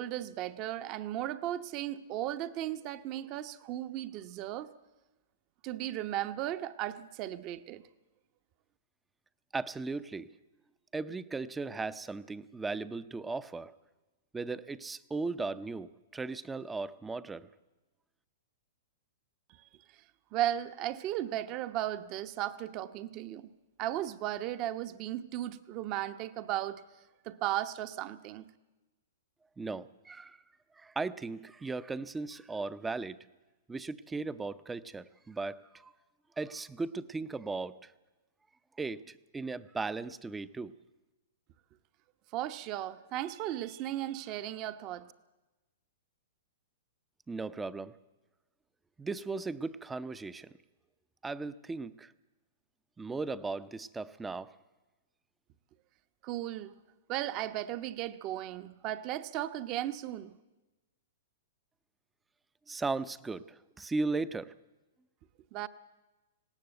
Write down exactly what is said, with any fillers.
told us better and more about saying all the things that make us who we deserve to be remembered or celebrated. Absolutely. Every culture has something valuable to offer, whether it's old or new, traditional or modern. Well, I feel better about this after talking to you. I was worried I was being too romantic about the past or something. No, I think your concerns are valid. We should care about culture, but it's good to think about it in a balanced way too. For sure. Thanks for listening and sharing your thoughts. No problem. This was a good conversation. I will think more about this stuff now. Cool. Well, I better be get going, but let's talk again soon. Sounds good. See you later. Bye.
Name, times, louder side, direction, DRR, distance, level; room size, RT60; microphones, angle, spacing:
voice 1, 0.0-4.7 5.6-7.8 20.3-23.5 23.8-26.8 27.2-28.4 42.3-45.1 56.2-56.7 57.1-60.4 65.5-65.7, right 13 dB, 40° right, 11 dB, 1.0 m, -36 dB
voice 2, 9.5-10.3 10.9-13.7 14.3-17.5 29.6-30.4 30.8-33.2 33.7-35.9 36.4-37.9 38.8-40.7 47.3-48.0 49.0-50.5 51.2-52.1 53.0-54.5 62.7-64.5, right 3 dB, 10° right, 15 dB, 0.7 m, -37 dB
19.0 x 17.5 x 7.9 m, 1.1 s
hypercardioid pair, 125°, 0 cm